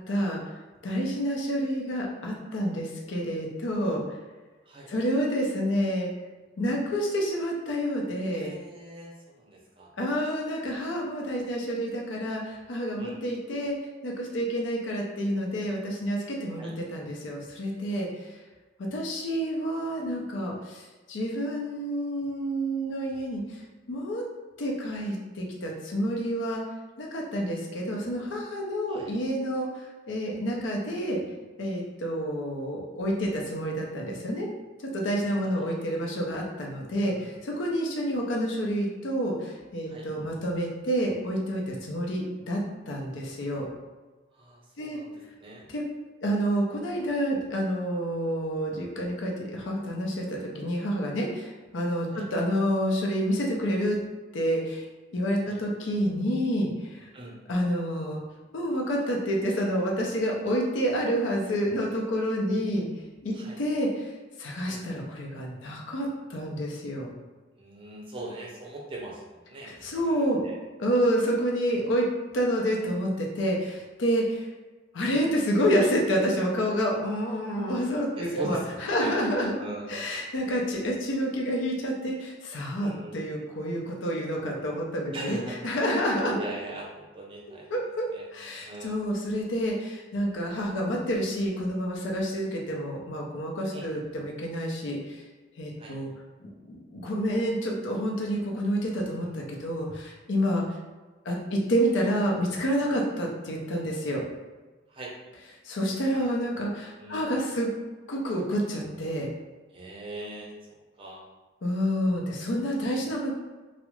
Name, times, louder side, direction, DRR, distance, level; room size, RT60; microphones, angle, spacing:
voice 1, 0.1-0.4 0.8-4.0 4.9-6.1 6.6-8.5 10.0-13.8 14.0-18.1 18.8-23.6 23.9-24.2 24.6-26.6 27.0-31.2 31.6-34.5 34.9-43.7 44.8-45.0 45.7-45.8 46.2-54.0 54.3-54.8 55.1-57.1 57.5-58.2 58.5-62.9 63.2-64.1 64.4-67.1 69.6-70.4 70.8-72.1 72.3-74.5 74.9-79.5 79.9-85.4 85.6-86.4 87.7-88.0 88.3-95.2 95.6-96.1 96.4-100.6 101.3-104.2 105.6-107.7 108.1-109.3 111.6-113.3, equal, 80° left, -1 dB, 0.5 m, -28 dB
voice 2, 8.3-9.9 12.9-13.2 16.6-16.7 28.9-29.1 35.3-35.7 37.0-37.4 39.8-40.1 44.3-45.1 45.4-45.7 52.1-52.2 55.4-55.6 57.1-57.4 63.3-63.6 64.7-64.9 67.5-70.6 78.1-79.1 79.6-80.0 82.8-83.2 85.1-85.6 86.3-87.8 88.1-88.3 88.6-89.0 93.7-93.9 95.8-96.0 99.2-99.3 104.9-105.2 107.0-107.4 109.7-111.3, right 2 dB, 30° right, -3 dB, 0.5 m, -41 dB
2.3 x 2.0 x 3.0 m, 1.3 s
head